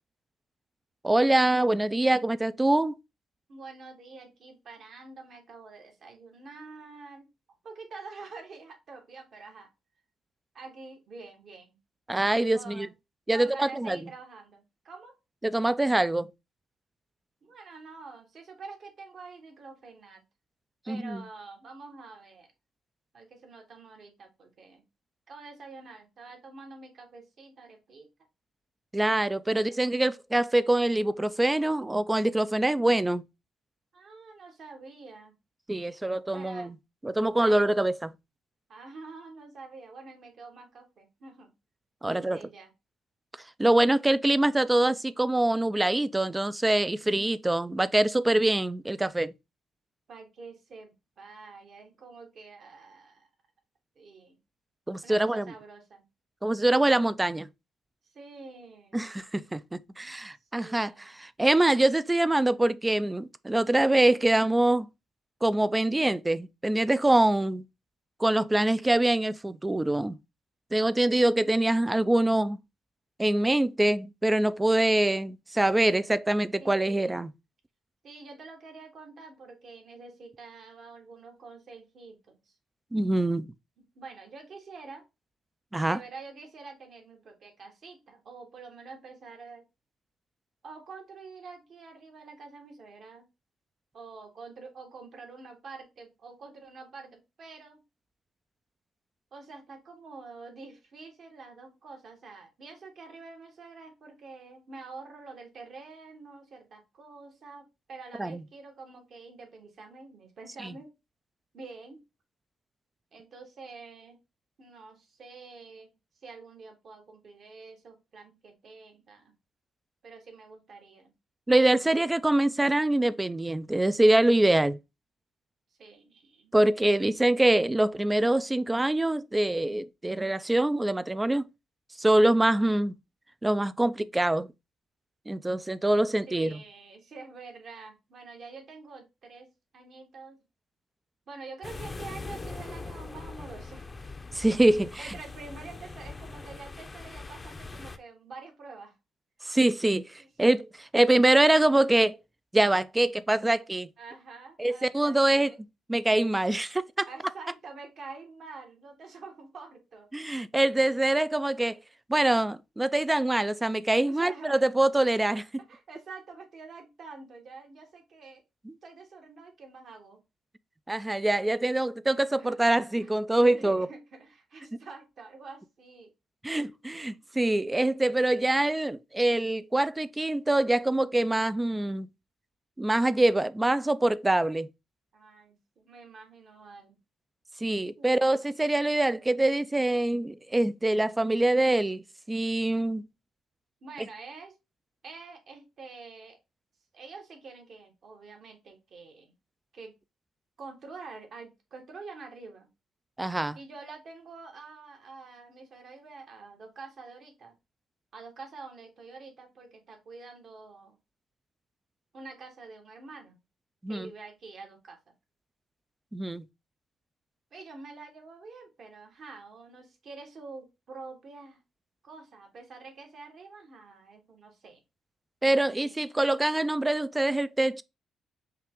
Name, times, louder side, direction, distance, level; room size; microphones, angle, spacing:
voice 1, 1.0-3.0 12.1-12.9 13.3-14.0 15.4-16.3 20.9-21.2 28.9-33.2 35.7-36.8 37.0-38.1 42.0-42.4 43.6-49.3 54.9-55.5 56.4-57.5 58.9-64.9 65.4-67.6 68.2-70.2 70.7-72.6 73.2-77.3 82.9-83.5 85.7-86.0 108.2-108.4 110.6-110.7 121.5-124.8 126.5-131.4 132.0-132.9 133.4-134.5 135.3-136.6 144.3-145.1 149.4-152.2 152.5-153.9 154.6-155.6 155.9-157.1 160.1-161.8 162.1-165.4 168.7-168.8 170.9-173.9 176.4-182.1 182.8-184.7 187.6-193.0 203.2-203.6 213.8-214.1 216.1-216.5 225.4-227.8, right 1 dB, 15° right, 0.4 m, -24 dB
voice 2, 3.5-7.3 7.6-9.7 10.5-11.8 12.5-12.9 13.3-15.2 17.4-20.2 20.8-22.5 23.1-24.8 25.3-28.1 29.5-29.9 33.9-35.3 36.3-36.7 37.4-37.6 38.7-41.5 42.0-42.7 50.1-53.3 53.9-54.4 55.0-56.1 58.1-59.1 60.5-61.2 76.6-77.3 78.0-82.5 83.8-85.0 85.8-89.6 90.6-93.2 93.9-97.8 99.3-110.9 111.5-112.0 113.1-114.2 114.6-115.9 116.2-119.3 120.0-121.1 125.8-126.5 136.3-139.5 139.7-140.4 141.3-144.1 145.0-148.9 150.2-150.7 154.0-155.6 157.1-160.1 164.1-164.6 165.7-168.4 168.8-170.2 172.1-172.6 172.9-173.1 173.4-176.1 185.1-187.0 188.0-188.3 193.8-194.5 195.0-196.4 196.9-199.3 199.7-199.9 200.6-202.7 203.5-207.6 208.1-210.9 212.1-213.4 213.9-215.0 217.5-221.6 222.0-224.8 225.4-226.0, right 4 dB, 55° right, 1.6 m, -47 dB
sound 1, 141.6-148.0, left 3 dB, 25° left, 0.6 m, -41 dB
5.6 x 2.5 x 3.6 m
cardioid pair, 90°, 0 cm